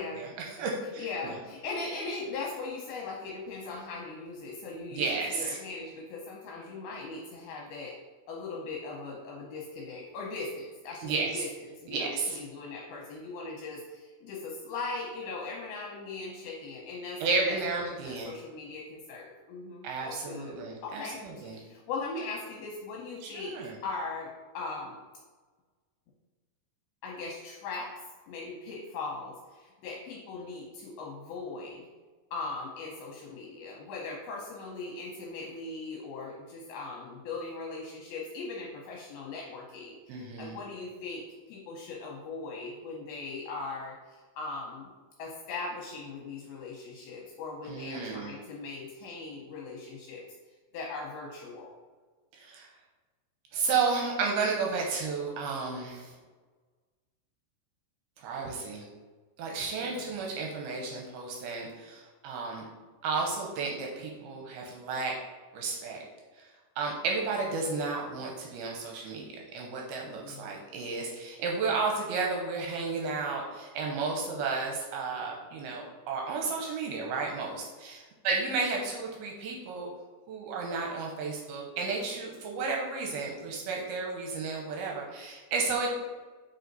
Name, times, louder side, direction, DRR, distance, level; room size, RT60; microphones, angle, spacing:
voice 1, 0.0-1.1 4.9-5.6 11.0-11.4 11.9-12.4 17.2-18.3 19.8-21.6 23.2-23.8 40.1-40.6 47.7-48.3 52.4-52.7 53.5-56.1 58.2-58.8 59.4-62.6 63.0-65.1 65.5-66.0 66.8-69.2 69.5-79.9 80.3-85.9, right 4 dB, 80° right, 0 dB, 2.3 m, -32 dB
voice 2, 1.0-8.0 8.3-17.6 18.0-20.6 20.8-25.0 27.0-31.9 32.3-44.9 45.2-50.2 50.7-51.8 59.8-60.0 70.2-70.5, left 3 dB, 75° left, -1 dB, 2.4 m, -39 dB
6.9 x 4.3 x 4.0 m, 1.3 s
omnidirectional pair, 5.1 m